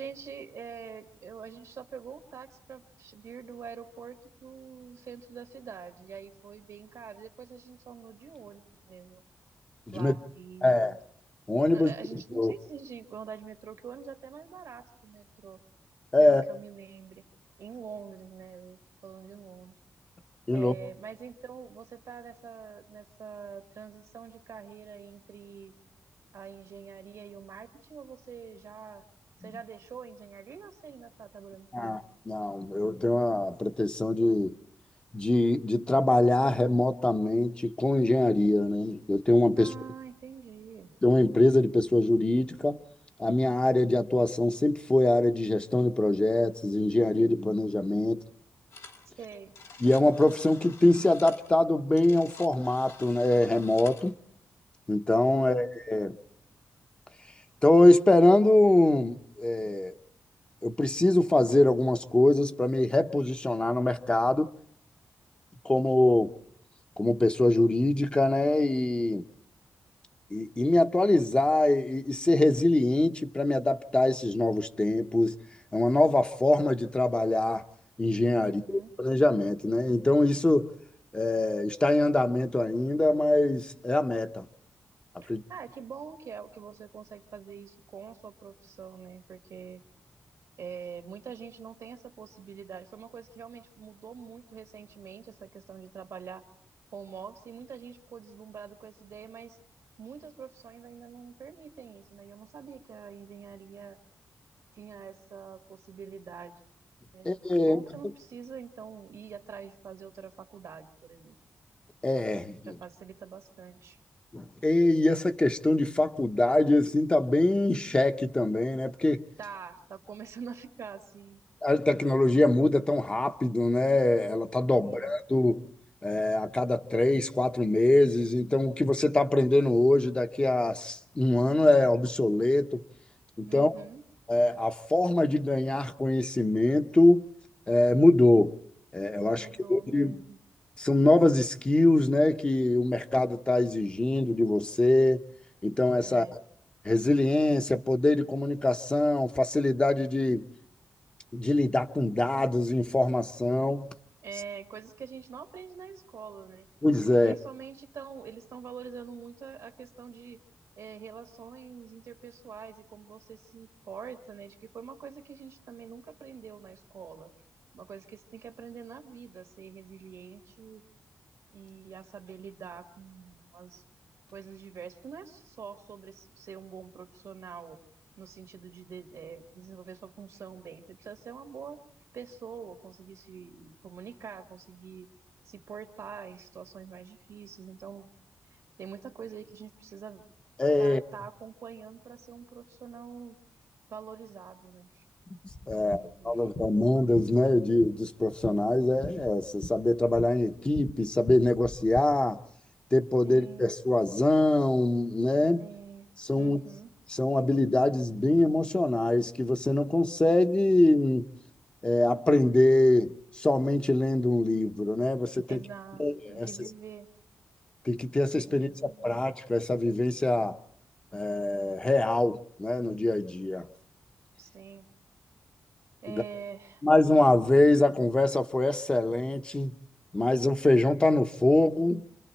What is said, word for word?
gente, é, eu, a gente só pegou o táxi para vir do aeroporto pro centro da cidade. E aí foi bem caro. Depois a gente só andou de ônibus mesmo. De met... e... É, ônibus... A gente não sei se a gente vai andar de metrô, que o ônibus é até mais barato que o metrô. É. Que eu me lembre. Em Londres, né? Eu falando de Londres. É, mas então, você está nessa, nessa transição de carreira entre a engenharia e o marketing, ou você já... Você já deixou a engenharia ou você ainda está trabalhando? Ah, não, eu tenho a pretensão de, de, de trabalhar remotamente com engenharia, né? Eu tenho uma pessoa, ah, entendi. Tenho uma empresa de pessoa jurídica, a minha área de atuação sempre foi a área de gestão de projetos, engenharia de planejamento. Sei. E é uma profissão que tem se adaptado bem ao formato, né, remoto. Então, é, estou esperando... É, eu preciso fazer algumas coisas para me reposicionar no mercado como, como pessoa jurídica, né? E, e, e me atualizar e, e ser resiliente para me adaptar a esses novos tempos. É uma nova forma de trabalhar engenharia e planejamento, né? Então, isso é, está em andamento ainda, mas é a meta. Ah, que bom que é o que você consegue fazer isso com a sua profissão, né? Porque é, muita gente não tem essa possibilidade. Foi uma coisa que realmente mudou muito recentemente, essa questão de trabalhar home office, e muita gente ficou deslumbrada com essa ideia, mas muitas profissões ainda não permitem isso, né? Eu não sabia que a engenharia tinha essa possibilidade. É, é, eu não preciso, então, ir atrás de fazer outra faculdade, por exemplo. É. Já facilita bastante. E essa questão de faculdade, assim, tá bem em xeque também, né? Porque tá, tá começando a ficar assim. A tecnologia muda tão rápido, né? Ela tá dobrando é, a cada três, quatro meses. Então, o que você está aprendendo hoje, daqui a um ano, é obsoleto. Então, uhum. é, a forma de ganhar conhecimento é, mudou. É, eu acho que hoje são novas skills, né, que o mercado está exigindo de você. Então, essa resiliência, poder de comunicação, facilidade de, de lidar com dados e informação. É, coisas que a gente não aprende na escola, né? Pois é. Principalmente, então, eles estão valorizando muito a questão de é, relações interpessoais e como você se importa, né? De que foi uma coisa que a gente também nunca aprendeu na escola. Uma coisa que você tem que aprender na vida, a ser resiliente e a saber lidar com as coisas diversas. Porque não é só sobre ser um bom profissional no sentido de, de é, desenvolver sua função bem. Você precisa ser uma boa pessoa, conseguir se comunicar, conseguir se portar em situações mais difíceis. Então, tem muita coisa aí que a gente precisa é... estar acompanhando para ser um profissional valorizado, né? É, uma das demandas, né, de, dos profissionais é essa, saber trabalhar em equipe, saber negociar, ter poder de persuasão, né? São, são habilidades bem emocionais que você não consegue é, aprender somente lendo um livro, né? Você tem que ter essa, tem que ter essa experiência prática, essa vivência é, real, né, no dia a dia. Sim. É... Mais uma vez, a conversa foi excelente, mas o feijão está no fogo.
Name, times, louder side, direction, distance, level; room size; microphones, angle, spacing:
voice 1, 0.0-9.2 9.9-11.0 11.7-15.6 16.2-17.2 17.6-19.8 20.5-25.7 26.3-29.0 29.4-32.0 39.5-40.9 49.2-49.5 55.3-55.8 78.4-78.9 85.2-89.8 90.6-96.4 96.9-99.6 100.0-104.0 104.7-106.7 107.1-111.4 112.7-114.0 119.4-121.4 124.7-125.1 133.5-134.0 139.3-140.4 146.0-146.4 154.2-156.7 157.2-160.4 160.8-167.3 167.7-170.8 171.5-173.8 174.3-177.8 178.2-181.8 182.1-185.1 185.4-188.1 188.4-190.2 190.8-193.4 193.9-195.0 195.8-196.5 203.2-203.7 205.6-206.1 206.4-206.9 215.5-217.1 218.5-219.3 224.4-224.9 226.0-226.8, right 6 dB, 80° right, 2.1 m, -45 dB
voice 2, 10.6-10.9 11.5-11.9 12.4-12.5 16.1-16.5 20.5-20.7 31.7-34.6 35.1-39.7 41.0-42.8 43.2-48.2 49.8-54.2 54.9-56.2 57.6-60.0 60.6-64.5 65.6-66.3 67.0-69.2 70.3-75.4 75.7-77.6 78.0-80.7 81.1-84.5 85.3-85.4 107.2-107.8 112.0-112.7 114.3-119.2 121.6-125.7 126.0-132.8 133.4-133.7 134.3-137.3 137.7-138.6 138.9-140.2 140.8-145.2 145.6-146.2 146.8-150.5 151.3-153.9 156.8-157.3 190.6-191.0 195.7-202.4 202.9-205.6 206.2-206.6 207.1-211.3 211.8-215.6 216.0-216.7 217.8-220.6 221.1-223.7 226.1-226.2 226.8-229.7 230.1-232.1, left 2 dB, 20° left, 0.7 m, -24 dB
sound 1, 48.7-49.1 49.3-54.1, left 4 dB, 90° left, 2.8 m, -49 dB
sound 2, 195.5-202.0, left 1 dB, 40° left, 1.1 m, -42 dB
28.5 x 23.0 x 4.3 m
wide cardioid pair, 125°, 5 cm